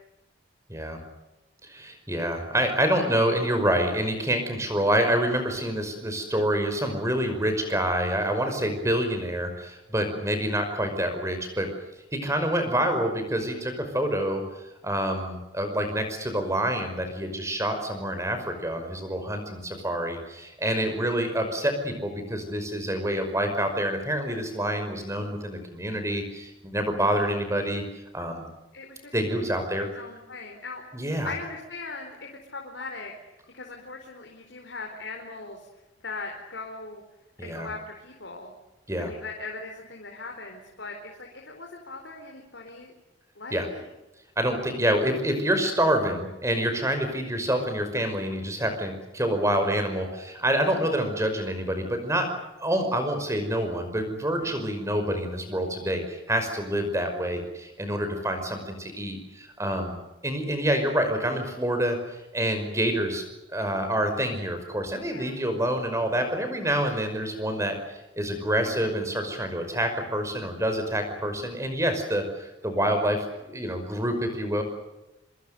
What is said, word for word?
Yeah. Yeah, I I don't know, and you're right, and you can't control I I remember seeing this this story of some really rich guy, I I wanna say billionaire, but maybe not quite that rich, but he kinda went viral because he took a photo, um, of, like, next to the lion that he had just shot somewhere in Africa on his little hunting safari, and it really upset people because this is a way of life out there, and apparently this lion was known within the community, never bothered anybody, um, they knew it was out there. Yeah. Yeah. Yeah. Yeah. I don't think yeah, if if you're starving and you're trying to feed yourself and your family and you just have to kill a wild animal, I I don't know that I'm judging anybody, but not oh, I won't say no one, but virtually nobody in this world today has to live that way in order to find something to eat. Um, and and yeah, you're right, like, I'm in Florida and gators, uh, are a thing here, of course, and they leave you alone and all that, but every now and then there's one that is aggressive and starts trying to attack a person or does attack a person, and yes, the the wildlife, you know, group, if you will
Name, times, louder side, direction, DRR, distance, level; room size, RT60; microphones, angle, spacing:
voice 1, 1.6-11.7 12.1-14.4 14.8-27.8 28.1-28.5 29.1-29.9 30.9-31.3 37.4-37.7 38.9-39.1 43.5-43.7 44.4-52.3 52.6-60.0 60.2-62.0 62.3-63.2 63.5-74.6, right 1 dB, 15° right, 7 dB, 5.5 m, -27 dB
voice 2, 20.7-21.0 28.2-28.3 28.7-29.6 30.0-30.9 31.2-33.1 33.5-35.7 36.0-37.0 37.4-38.5 39.0-42.9 43.4-43.9 54.4-54.7 65.1-65.4, left 3 dB, 70° left, 1 dB, 4.3 m, -40 dB
26.5 x 25.5 x 6.8 m, 1.0 s
head